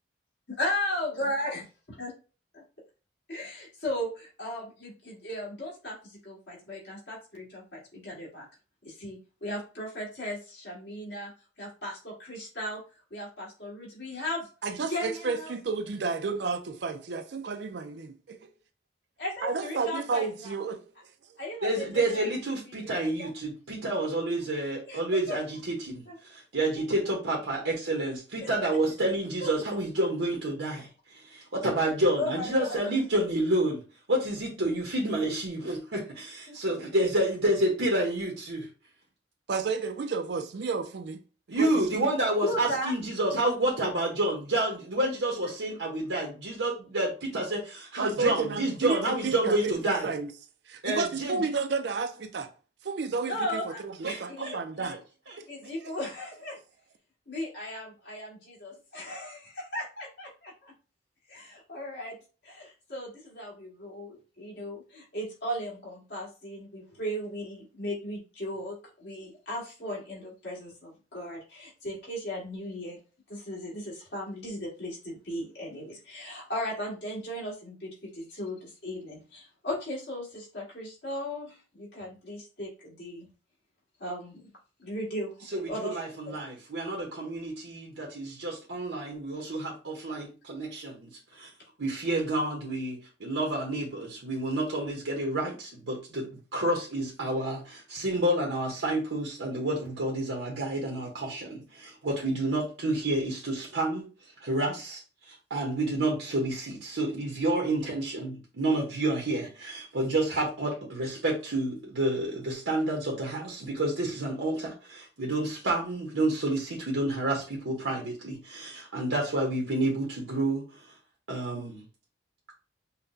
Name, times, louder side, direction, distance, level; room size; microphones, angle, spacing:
voice 1, 0.6-1.6 2.0-2.1 2.5-2.6 3.3-8.5 8.8-11.3 11.6-12.8 13.1-14.5 14.9-15.5 19.2-20.5 21.4-22.3 22.7-23.3 24.9-25.0 25.3-25.4 26.1-26.2 27.3-27.7 28.4-28.5 29.4-29.5 32.2-32.7 36.5-37.0 42.4-42.9 53.2-53.8 54.3-54.9 55.5-56.6 57.3-60.7 61.3-62.2 62.4-73.0 73.3-83.3 84.0-84.5 84.8-86.4, left 1 dB, 60° left, 2.1 m, -36 dB
voice 2, 14.6-18.5 19.4-20.9 39.5-41.2 41.5-41.7 42.0-42.1 48.0-50.3 50.7-52.5 52.8-55.0 55.4-55.9, right 4 dB, 60° right, 0.4 m, -32 dB
voice 3, 21.6-38.7 41.5-50.1 50.8-51.4 54.0-55.0 55.3-55.4 85.5-91.5 91.8-104.1 104.4-120.9 121.3-121.8, right 1 dB, 80° right, 0.9 m, -29 dB
5.6 x 2.2 x 2.6 m
head